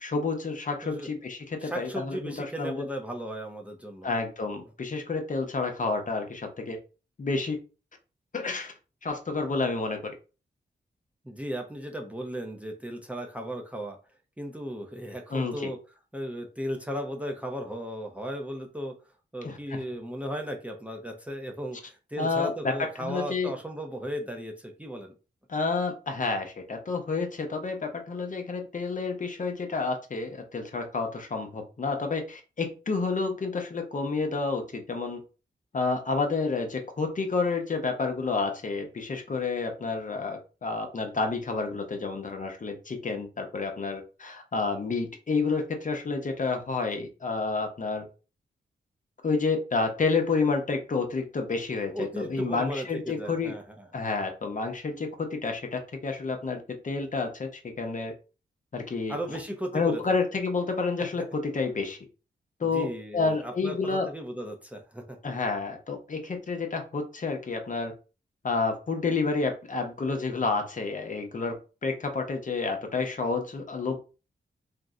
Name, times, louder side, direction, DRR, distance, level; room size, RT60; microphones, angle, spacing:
voice 1, 0.0-2.9 4.0-6.8 7.2-7.6 8.3-8.7 9.0-10.1 15.3-15.7 19.4-19.8 22.2-23.5 25.5-35.2 35.7-48.1 49.2-53.5 53.9-57.5 57.8-58.1 58.7-59.2 59.7-62.0 62.6-64.1 65.2-67.9 68.4-71.6 71.8-74.0, left 4 dB, 45° left, 4 dB, 0.7 m, -29 dB
voice 2, 1.6-4.1 11.2-14.0 14.4-15.8 16.1-18.9 19.3-25.1 51.9-53.9 59.1-60.1 61.2-61.3 62.6-65.2, equal, 5° right, 3 dB, 0.6 m, -36 dB
2.6 x 2.1 x 3.6 m, 0.33 s
cardioid pair, 75°, 18 cm